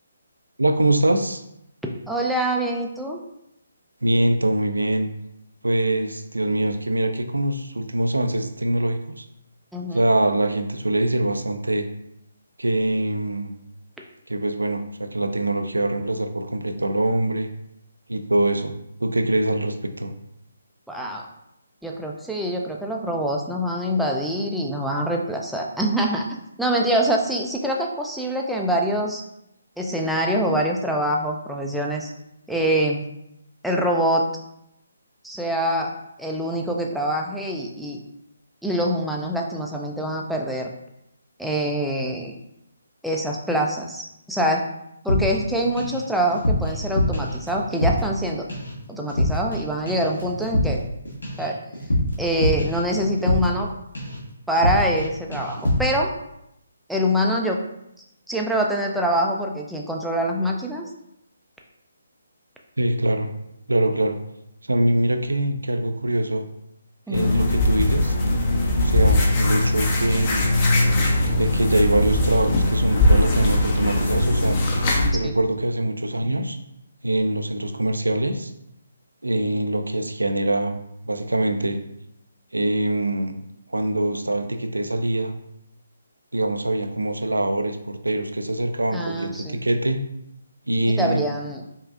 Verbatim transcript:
Hola, ¿cómo estás? Hola, bien, ¿y tú? Bien, todo muy bien. Pues, Dios mío, es que mira que con los últimos avances tecnológicos, o Ujú. sea, la gente suele decir bastante que, mm, que pues bueno, o sea, que la tecnología va a reemplazar por completo al hombre y todo eso. ¿Tú qué crees al respecto? Wow. Yo creo que sí, yo creo que los robots nos van a invadir y nos van a reemplazar. No, mentira, o sea, sí, sí creo que es posible que en varios escenarios o varios trabajos, profesiones, eh, el robot sea el único que trabaje y, y- y los humanos lastimosamente van a perder eh, esas plazas. O sea, porque es que hay muchos trabajos que pueden ser automatizados, que ya están siendo automatizados y van a llegar a un punto en que o sea, eh, no necesitan humano para ese trabajo. Pero el humano yo siempre va a tener trabajo porque quien controla las máquinas. Sí, claro, claro, claro. O sea, mi- mira que, que algo curioso en lo Ujú. que tú dices, o sea, el hecho de que de que ya hay varios trabajos que son automatizados como la construcción. Yo Sí. recuerdo que hace muchos años en los centros comerciales eh, lo que hacían era básicamente em, cuando estaba el tiquete de salida, digamos, habían como celadores, porteros que se acercaban, Ah, cogían tu sí. tiquete Y y te em, abrían.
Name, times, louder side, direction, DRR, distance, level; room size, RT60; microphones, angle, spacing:
voice 1, 0.6-1.4 4.0-5.1 5.6-9.3 9.9-11.9 12.6-13.5 14.3-17.5 18.1-18.8 19.0-20.1 62.8-63.3 63.7-64.2 64.7-66.4 67.1-68.2 68.8-70.5 71.4-74.6 75.1-76.6 77.0-78.5 79.2-80.8 81.1-81.8 82.5-83.4 83.7-85.3 86.3-90.0 90.7-91.2, right 1 dB, 80° right, 7 dB, 0.4 m, -23 dB
voice 2, 2.1-3.2 9.7-10.0 20.9-21.3 21.8-26.3 26.6-29.2 29.8-32.1 32.5-33.0 33.6-34.3 35.2-35.9 36.2-38.0 38.6-40.7 41.4-42.3 43.0-44.0 44.3-44.6 45.0-48.5 48.9-50.8 51.4-51.6 52.2-53.7 54.5-56.1 56.9-57.6 58.3-60.9 67.1-67.4 75.2-75.3 88.9-89.6 91.0-91.6, right 1 dB, ahead, -1 dB, 0.4 m, -24 dB
sound 1, 45.1-46.0 46.3-48.2 48.5-48.8 49.1-49.6 49.9-53.7 53.9-54.2 54.5-55.1 55.3-55.9, left 1 dB, 70° left, 1.4 m, -24 dB
sound 2, 67.1-75.1, left 1 dB, 30° left, 0.7 m, -20 dB
5.3 x 2.5 x 2.4 m, 0.82 s
figure-of-eight pair, 140°, 0 cm